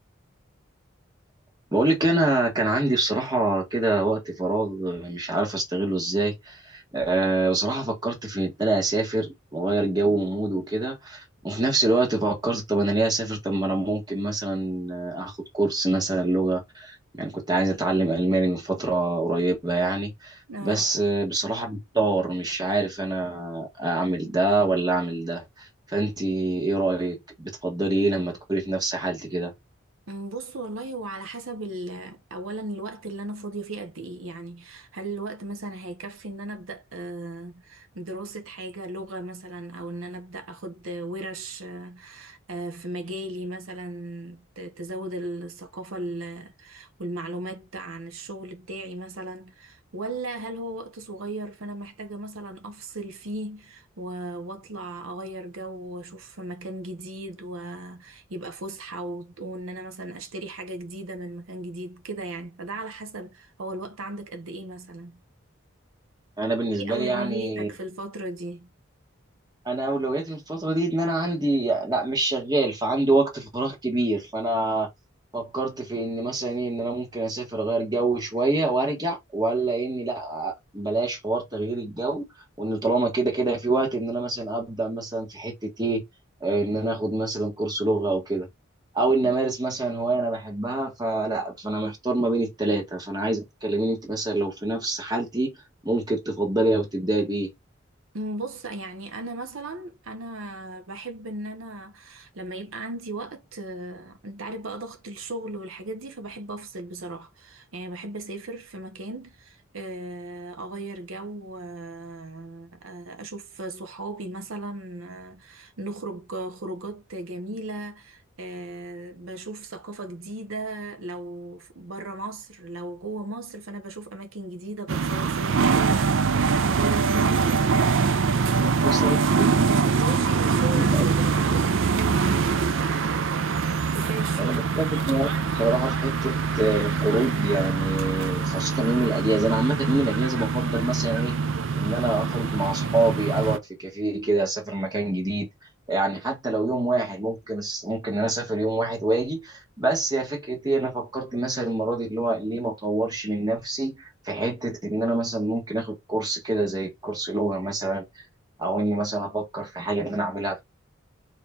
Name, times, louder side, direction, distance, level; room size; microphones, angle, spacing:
voice 1, 1.7-29.5 66.4-67.7 69.6-74.9 75.3-82.3 82.6-86.0 86.4-88.5 88.9-95.6 95.8-97.5 128.8-129.5 130.8-131.0 134.4-141.3 141.8-145.5 145.9-153.9 154.2-158.0 158.6-160.6, right 2 dB, 20° right, 1.4 m, -26 dB
voice 2, 20.5-20.8 30.1-65.2 66.7-68.7 98.1-127.8 128.4-129.0 129.3-134.6, right 2 dB, 85° right, 0.9 m, -36 dB
sound 1, 124.9-143.6, right 5 dB, 70° right, 0.4 m, -23 dB
4.3 x 2.9 x 3.5 m
head